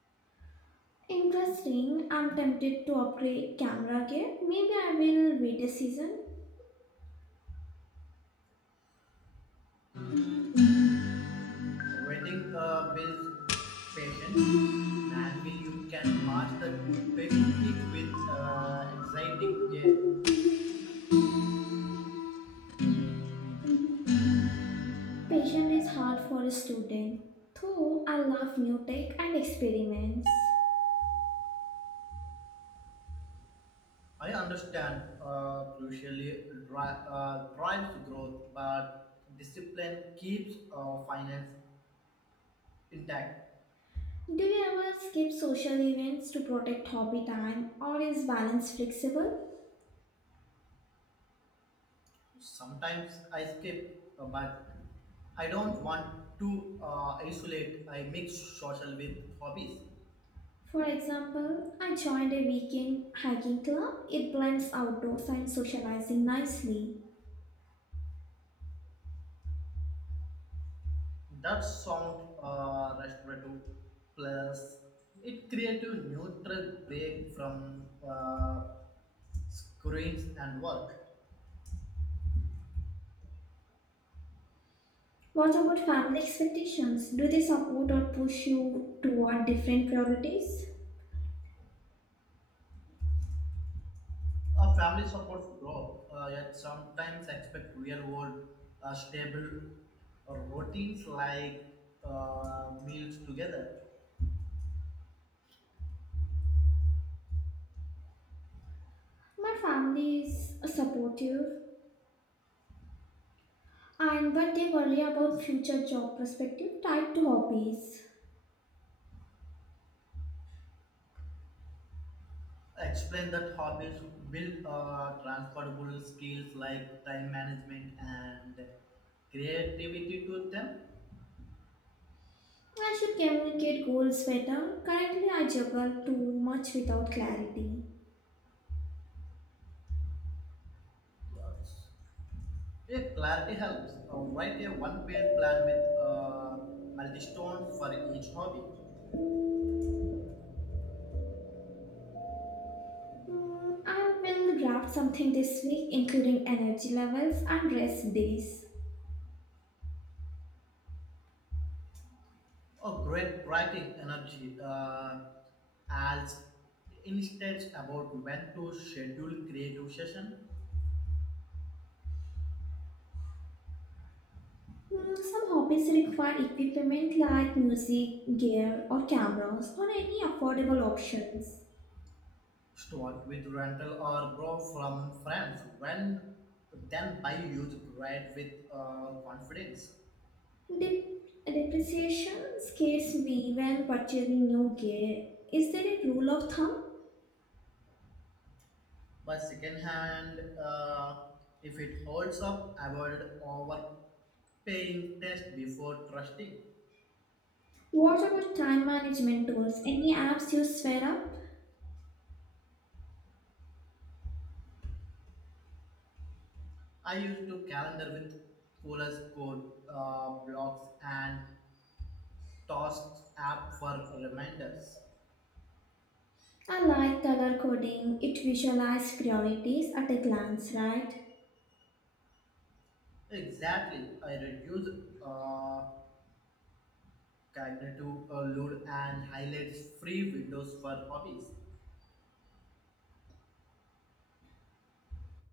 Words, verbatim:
Interesting. I'm tempted to upgrade camera gear. Maybe I will wait a season. Waiting uh, builds patience. Maybe you can match the technique with uh, exciting gear. Patience is hard for a student. Though I love new tech and experiments. I understand uh, crucially dri- uh, drives growth, but discipline keeps uh, finance intact. Do you ever skip social events to protect hobby time or is balance flexible? Sometimes I skip, uh, but I don't want to uh, isolate. I mix social with hobbies. For example, I joined a weekend hiking club. It blends outdoors and socializing nicely. That sound uh, restorative plus it creative neutral break from uh, screens and work. What about family expectations? Do they support or push you toward different priorities? A family supports growth, uh, yet sometimes expect real world uh, stable uh, routines like uh, meals together. My family is supportive, and but they worry about future job perspective tied to hobbies. Explain that hobbies build uh, transferable skills like time management and creativity to them. I should communicate goals better. Currently, I juggle too much without clarity. Yes. Yeah, clarity helps. Uh, write a one-page plan with uh, milestones for each hobby. Hmm, I will draft something this week, including energy levels and rest days. Oh, great writing energy. Uh, as instead about when to schedule creative session. Hmm, some hobbies require equipment like music, gear, or cameras, or any affordable options. Start with rental or borrow from friends. When then buy use great with uh, confidence. Dep- depreciation scares me when purchasing new gear. Is there a rule of thumb? But second hand, uh, if it holds up, avoid overpaying test before trusting. What about time management tools? Any apps you swear up? I used to calendar with coolest code uh, blocks and tasks app for reminders. I like color coding. It visualizes priorities at a glance, right? Exactly, I reduce uh, cognitive uh, load and highlights free windows for hobbies.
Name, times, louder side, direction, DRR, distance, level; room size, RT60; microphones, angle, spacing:
voice 1, 1.1-6.2 25.2-27.1 27.6-30.3 44.3-49.3 60.7-66.9 85.3-90.6 109.4-111.5 114.0-118.0 132.8-137.8 153.3-158.5 174.9-181.4 190.7-191.0 191.5-195.2 195.5-196.8 207.9-211.2 226.7-231.2, equal, 20° left, -2 dB, 0.7 m, -30 dB
voice 2, 9.9-10.5 11.9-13.2 14.0-14.4 15.0-16.8 17.2-19.9 34.2-38.9 39.3-41.4 42.9-43.3 52.4-53.8 54.2-54.8 55.4-56.1 56.4-59.1 59.4-59.7 71.3-73.6 74.2-74.6 75.2-78.6 79.5-80.8 93.2-93.3 94.5-98.3 98.8-99.6 100.3-101.5 102.0-103.7 110.8-111.0 122.8-128.7 129.3-130.7 131.4-131.5 141.3-141.8 142.3-142.4 142.9-146.6 146.9-148.6 162.8-165.2 165.9-166.3 166.9-170.3 174.3-174.4 182.8-186.2 186.7-189.9 199.2-201.2 201.6-203.8 204.7-206.5 217.0-218.2 218.8-219.6 219.9-220.7 221.0-221.4 222.7-223.0 223.4-225.0 233.3-234.9 235.2-235.9 237.5-241.4, equal, 5° right, -1 dB, 1.1 m, -39 dB
sound 1, 10.0-22.4 22.7-26.3, left 6 dB, 80° left, 0.4 m, -30 dB
sound 2, 30.3-32.5, right 11 dB, 80° right, 0.5 m, -30 dB
sound 3, 143.5-153.9, left 3 dB, 55° left, 0.8 m, -36 dB
7.1 x 3.0 x 5.6 m, 0.90 s
head